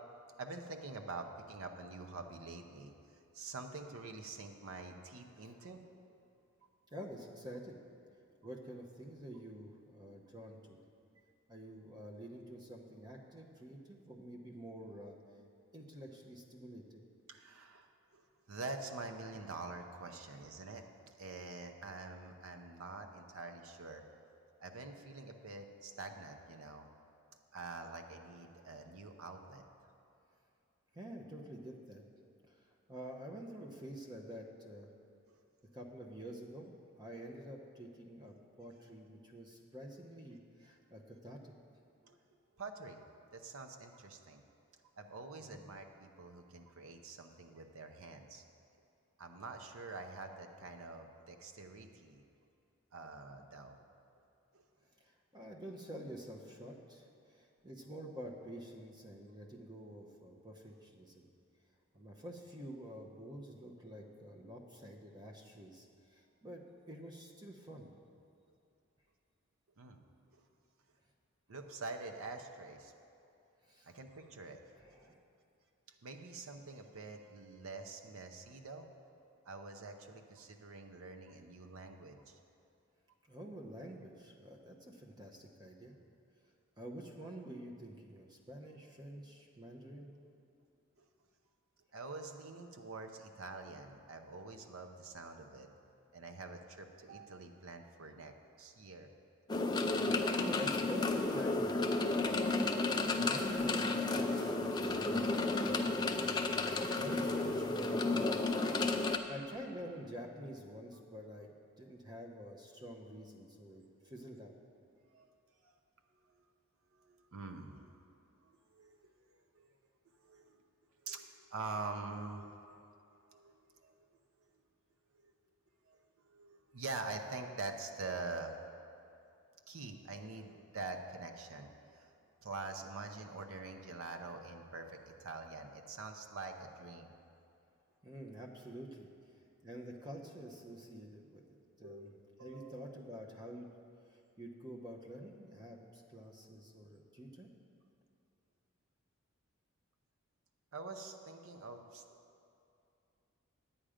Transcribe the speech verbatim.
I've been thinking about picking up a new hobby lately, something to really sink my teeth into. Yeah, that's exciting. What kind of things are you uh, drawn to? Are you uh, leaning to something active, creative, or maybe more uh, intellectually stimulating? That's my million dollar question, isn't it? Eh, I'm, I'm not entirely sure. I've been feeling a bit stagnant, you know, uh, like I need a new outlet. Yeah, I totally get that. Uh, I went through a phase like that uh, a couple of years ago. I ended up taking up pottery, which was surprisingly uh, cathartic. Pottery, that sounds interesting. I've always admired people who can create something with their hands. I'm not sure I have that kind of dexterity, uh, though. Uh, don't sell yourself short. It's more about patience and letting go of uh, perfectionism. Uh, my first few uh, bowls looked like uh, lopsided ashtrays, but it was still fun. Mm. Loop-sided ashtrays. I can picture it. Maybe something a bit less messy though. I was actually considering learning a new language. Oh, a language. Uh, that's a fantastic idea. Uh, which one were you thinking of? Spanish, French, Mandarin? I was leaning towards Italian. I've always loved the sound of it, and I have a trip to Italy planned for next year. I tried learning Japanese once, but I didn't have a strong reason, so it fizzled out. Mm. Um, yeah, I think that's the key. I need that connection. Plus, imagine ordering gelato in perfect Italian. It sounds like a dream. Mm, absolutely. And the culture associated with it. Um, have you thought about how you, you'd go about learning? Apps, classes, or a tutor? I was thinking of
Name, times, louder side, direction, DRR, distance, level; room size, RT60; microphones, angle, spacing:
voice 1, 0.4-2.9 3.3-6.2 17.3-17.9 18.1-24.0 24.6-26.9 27.5-29.6 35.3-35.4 42.0-42.2 42.6-44.4 45.0-48.4 49.2-52.2 52.9-53.8 54.5-54.6 69.8-70.0 70.3-70.4 71.5-72.9 73.8-74.8 76.0-79.0 79.5-82.4 91.0-91.1 91.9-95.7 96.1-99.1 115.1-115.3 115.6-115.8 116.3-116.4 116.9-118.0 118.4-119.0 119.5-119.7 120.2-120.6 121.0-122.8 123.2-123.9 125.1-125.3 125.9-126.0 126.2-128.6 129.7-132.1 132.4-137.2 141.8-142.1 142.4-143.0 150.7-152.2, right 3 dB, 75° right, 5 dB, 0.7 m, -46 dB
voice 2, 6.9-7.8 8.4-10.8 11.5-15.2 15.7-17.0 19.3-19.4 30.9-32.0 32.5-32.6 32.9-34.9 35.7-41.5 45.5-45.7 55.0-61.3 61.9-67.9 73.7-73.9 74.7-75.2 83.3-86.0 86.8-90.1 100.0-102.8 103.1-106.5 107.0-108.5 109.0-114.5 138.0-139.1 139.6-142.1 142.4-143.7 144.1-147.5, equal, 20° right, 0 dB, 0.8 m, -48 dB
sound 1, 99.5-109.2, left 3 dB, 20° left, 0.3 m, -32 dB
9.9 x 8.8 x 5.0 m, 2.6 s
head